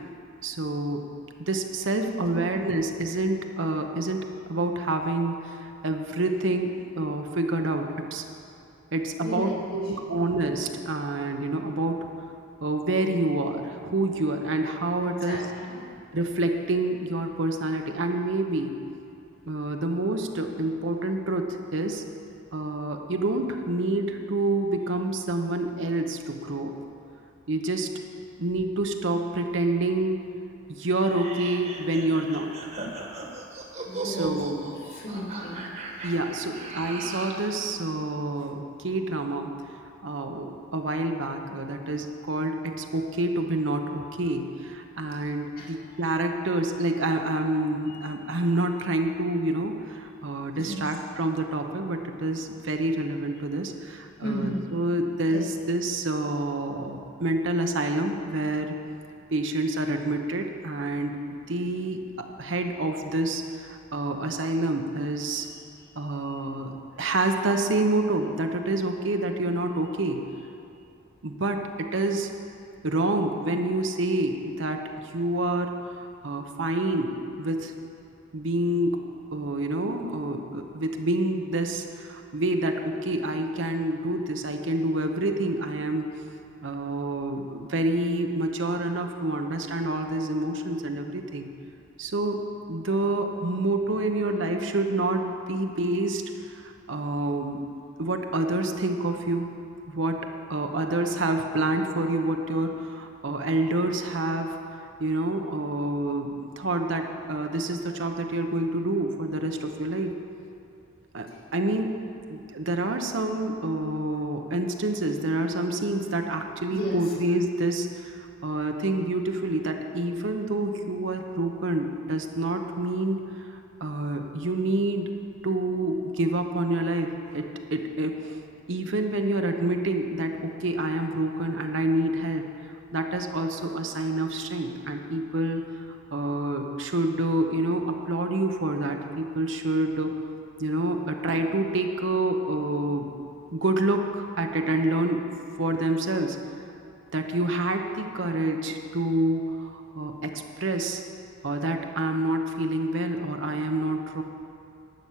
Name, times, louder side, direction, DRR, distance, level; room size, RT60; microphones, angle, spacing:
voice 1, 0.4-1.0 1.4-4.2 4.5-8.2 8.9-12.1 12.6-15.4 16.1-18.7 19.5-22.0 22.5-26.7 27.5-27.9 28.4-30.2 30.7-32.7 34.0-34.7 36.0-39.5 40.0-58.8 59.3-61.2 61.5-62.0 62.4-65.5 65.9-70.2 71.2-72.3 72.8-74.8 75.1-77.7 78.3-79.0 79.3-86.1 86.6-91.5 92.0-92.4 92.7-97.6 98.0-99.5 99.9-100.2 100.5-104.6 105.0-110.1 111.1-111.9 112.3-118.1 118.4-123.2 123.5-125.1 125.4-128.4 128.7-132.4 132.9-135.7 136.1-140.2 140.6-143.1 143.5-145.2 145.6-146.4 147.1-151.0 151.4-154.2, right 2 dB, 70° right, 5 dB, 0.9 m, -27 dB
voice 2, 1.9-2.8 9.2-10.2 15.0-15.9 33.8-34.5 34.7-35.6 45.5-46.1 47.9-48.4 50.5-50.9 54.2-54.6 55.3-55.4 65.4-65.6 66.0-66.7 70.4-70.5 107.9-108.0 111.3-111.4 116.7-117.1 135.4-135.5, equal, 50° left, -4 dB, 2.7 m, -36 dB
sound 1, 30.9-37.5, right 2 dB, 35° right, 1.4 m, -37 dB
11.5 x 6.1 x 8.4 m, 2.6 s
head